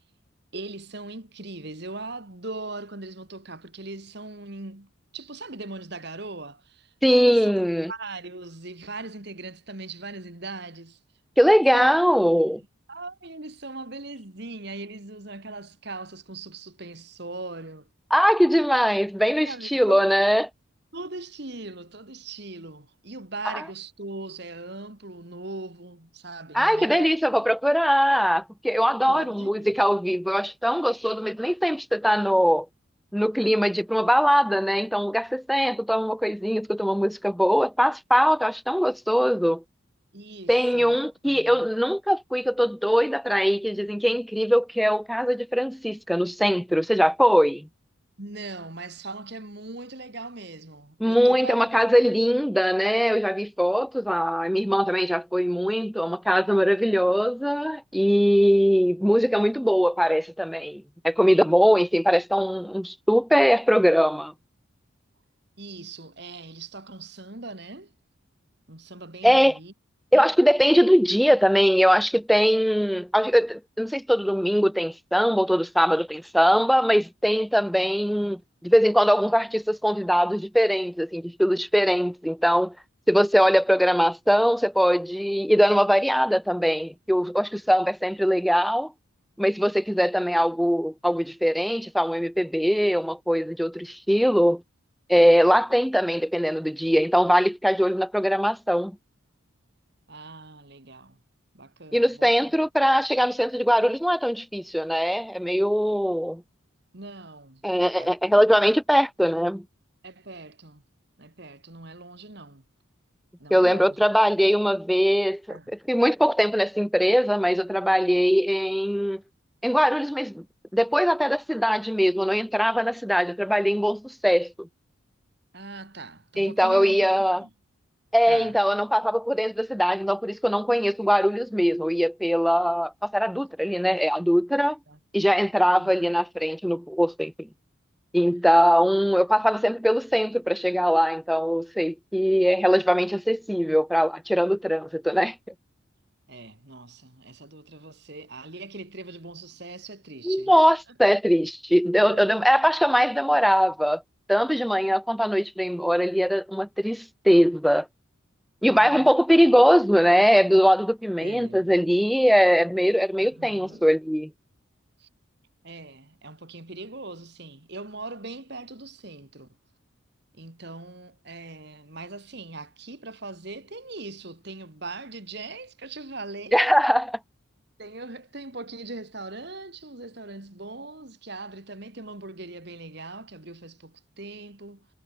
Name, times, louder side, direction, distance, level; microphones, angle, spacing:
voice 1, 0.5-6.9 7.3-11.0 11.7-11.9 12.3-12.5 12.9-17.9 19.4-20.1 20.9-27.1 29.1-29.7 40.1-41.0 41.3-41.6 48.2-51.7 65.6-67.9 68.7-69.7 70.1-70.3 100.1-101.2 101.5-102.4 106.9-107.6 108.0-108.5 110.0-110.8 111.2-112.6 113.4-114.0 115.5-115.7 125.5-127.1 127.4-127.5 128.3-128.5 134.9-135.0 135.8-136.0 146.3-150.5 152.0-152.5 158.7-159.1 161.2-161.9 163.2-163.8 165.0-165.1 165.6-169.5 170.3-176.6 177.8-184.9, right 3 dB, 50° right, 2.1 m, -40 dB
voice 2, 7.0-7.9 11.4-12.6 18.1-20.5 26.5-32.7 33.1-39.6 40.5-47.7 51.0-64.3 69.2-69.6 70.1-82.7 83.1-88.9 89.4-94.6 95.1-98.9 101.9-106.4 107.6-109.6 113.5-115.6 115.9-119.2 119.6-120.4 120.7-124.7 126.4-127.4 128.1-134.8 135.1-137.5 138.1-145.4 150.2-154.0 154.3-157.9 158.6-164.3 176.5-177.2, equal, ahead, 0.3 m, -21 dB
head